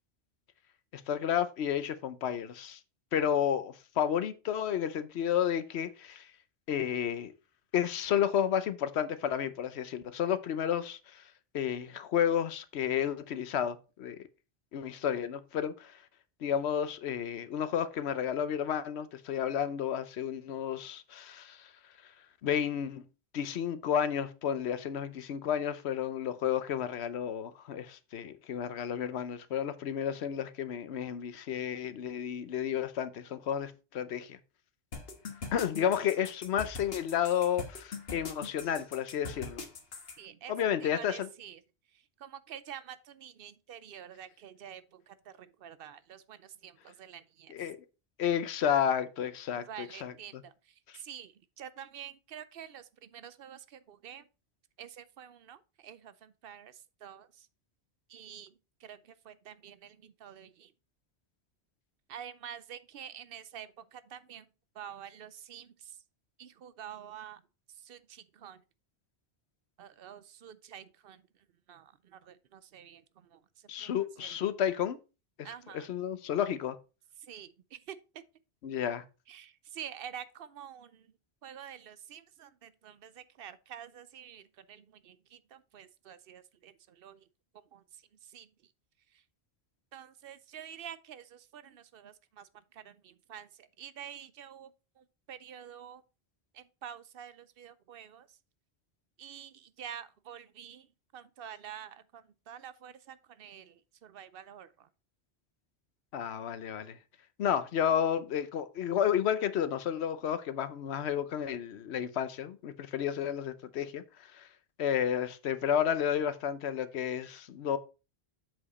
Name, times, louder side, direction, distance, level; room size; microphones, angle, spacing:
voice 1, 0.9-2.8 3.1-6.3 6.7-7.3 7.7-11.2 11.5-14.2 14.7-15.9 16.4-21.7 22.4-23.0 23.3-34.4 35.5-39.6 40.5-41.3 47.5-47.8 48.2-50.4 73.7-75.0 75.4-76.8 78.6-79.0 106.1-107.0 107.4-114.0 114.3-114.5 114.8-117.8, left 9 dB, 85° left, 1.0 m, -31 dB
sound 1, 34.9-40.2, left 4 dB, 70° left, 1.4 m, -42 dB
voice 2, 40.2-40.5 40.8-41.6 42.2-47.5 49.5-50.5 50.9-54.2 54.8-57.5 58.1-58.5 58.8-60.7 62.1-64.5 64.8-66.0 66.4-67.4 67.8-68.6 69.8-71.2 71.7-73.0 73.3-73.4 73.8-73.9 74.2-74.4 75.4-75.9 77.3-78.0 79.3-81.1 81.4-87.2 87.7-87.8 88.2-88.5 89.9-94.7 95.0-96.0 96.5-98.3 99.2-100.9 101.1-104.9, right 9 dB, 65° right, 0.8 m, -48 dB
7.7 x 4.9 x 4.1 m
omnidirectional pair, 1.1 m